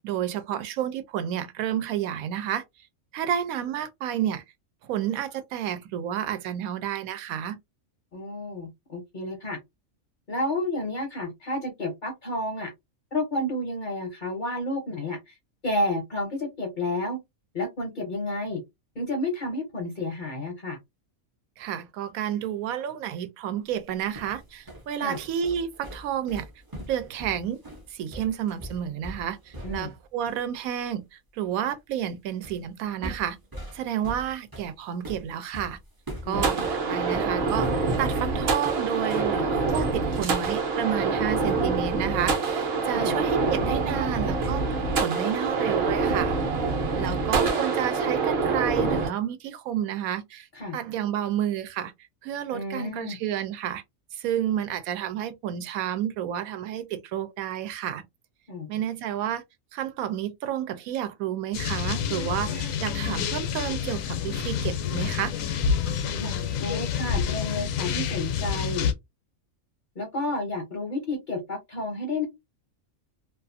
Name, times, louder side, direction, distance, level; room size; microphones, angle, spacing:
voice 1, 0.0-2.6 3.1-4.4 4.8-7.6 21.6-26.5 26.9-27.6 27.9-33.4 33.7-35.8 36.2-46.3 46.9-50.5 50.7-51.9 52.2-53.8 54.1-58.0 58.7-59.4 59.7-65.3, right 10 dB, 80° right, 1.0 m, -30 dB
voice 2, 8.1-9.6 10.3-12.7 13.1-15.3 15.6-17.2 17.5-18.6 19.0-20.8 25.0-25.2 29.6-29.9 36.2-36.5 42.8-43.2 50.5-50.8 52.5-53.2 58.5-58.7 66.1-68.9 70.0-72.3, left 1 dB, 50° left, 0.6 m, -31 dB
sound 1, 24.0-30.0 30.3-30.5 32.4-32.7 33.0-39.4 39.8-40.7, right 1 dB, 30° right, 0.4 m, -40 dB
sound 2, 36.3-49.1, right 4 dB, 55° right, 0.8 m, -26 dB
sound 3, 61.5-68.9, left 7 dB, 75° left, 0.9 m, -28 dB
2.6 x 2.4 x 2.5 m
omnidirectional pair, 1.5 m